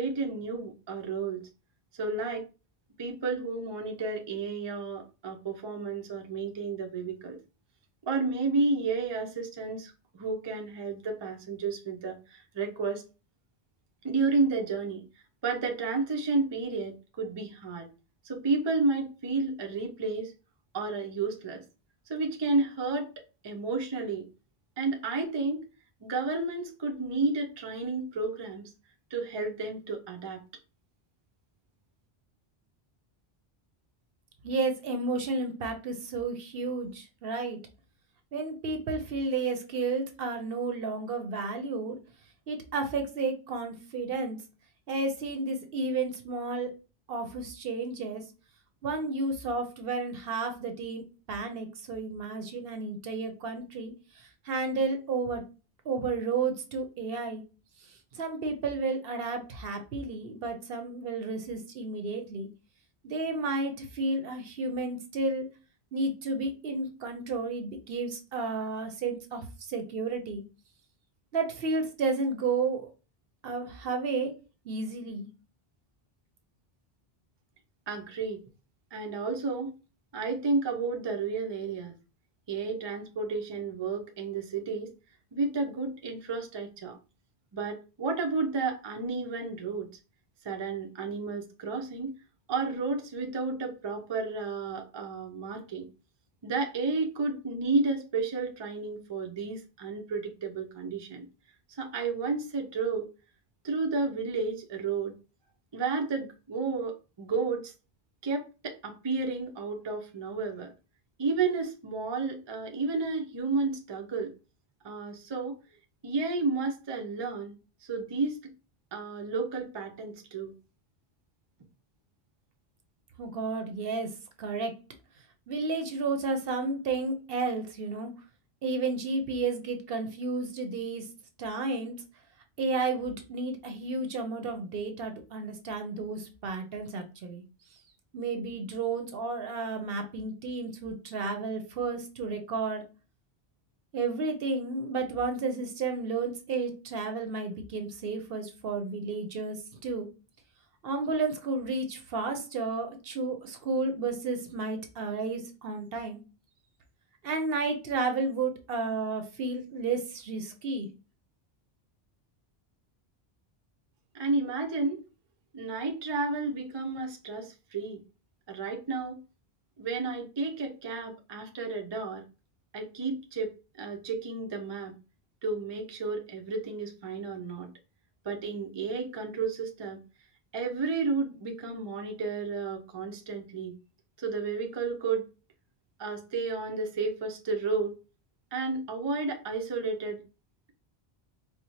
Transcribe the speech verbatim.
create a new uh, roles. So, like people who monitor A I uh, uh, performance or maintain the vehicles, or maybe A I assistants who can help the passengers with the request during the journey. But the transition period could be hard. So people might feel replaced or useless. So which can hurt emotionally. And I think governments could need a training programs to help them to adapt. Yes, emotional impact is so huge, right? When people feel their skills are no longer valued, it affects their confidence. I have seen this even small office changes. One new software and half the team panics. So imagine an entire country handle over over roads to A I. Some people will adapt happily, but some will resist immediately. They might feel a human still need to be in control. It gives a sense of security that feels doesn't go uh, away easily. Agreed. And also, I think about the real areas. A I transportation work in the cities with a good infrastructure. But what about the uneven roads, sudden animals crossing, or roads without a proper uh, uh, marking? The A I could need a special training for these unpredictable conditions. So I once drove through the village road where the go- goats kept appearing out of nowhere. Even a small, uh, even a human struggle. Uh, so A I must uh, learn. So these uh, local patterns too. Oh God, yes, correct. Village roads are something else, you know. Even G P S get confused these times. A I would need a huge amount of data to understand those patterns actually. Maybe drones or uh, mapping teams would travel first to record everything, but once the system learns it, travel might become safer for villagers too. Ambulance could reach faster, cho- school buses might arrive on time, and night travel would uh, feel less risky. And imagine night travel become a stress free. Right now, when I take a cab after a dark, I keep check, uh, checking the map to make sure everything is fine or not. But in A I control system, every route become monitored uh, constantly. So the vehicle could uh, stay on the safest road and avoid isolated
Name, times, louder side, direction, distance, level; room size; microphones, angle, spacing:
voice 1, 0.0-1.5 1.9-2.5 3.0-7.4 8.0-13.0 14.0-15.0 15.4-17.9 18.2-20.3 20.7-21.6 22.1-23.1 23.4-24.3 24.8-25.6 26.0-28.7 29.1-30.4 77.9-78.4 78.9-79.7 80.1-81.9 82.5-84.9 85.3-87.0 87.5-89.9 90.4-92.1 92.5-95.9 96.4-101.3 101.8-103.1 103.6-105.1 105.7-107.7 108.2-110.7 111.2-114.3 114.8-115.6 116.0-117.5 117.8-118.5 118.9-120.5 164.1-165.0 165.5-168.0 168.5-169.2 169.8-172.2 172.7-173.5 173.8-174.9 175.4-177.7 178.2-180.0 180.5-183.8 184.2-185.2 186.0-187.9 188.5-190.2, right 4 dB, 35° right, 0.5 m, -31 dB
voice 2, 34.4-37.6 38.3-42.0 42.5-44.4 44.9-46.7 47.1-48.2 48.8-55.5 55.8-57.4 57.9-62.5 63.0-65.5 65.9-70.4 71.3-72.9 73.4-74.3 74.6-75.3 123.2-124.1 124.4-124.8 125.5-128.1 128.6-131.1 131.4-132.0 132.6-137.4 138.1-142.8 143.9-150.1 150.8-156.2 157.2-160.9, right 3 dB, 70° right, 0.8 m, -32 dB
4.4 x 2.1 x 2.7 m
omnidirectional pair, 1.1 m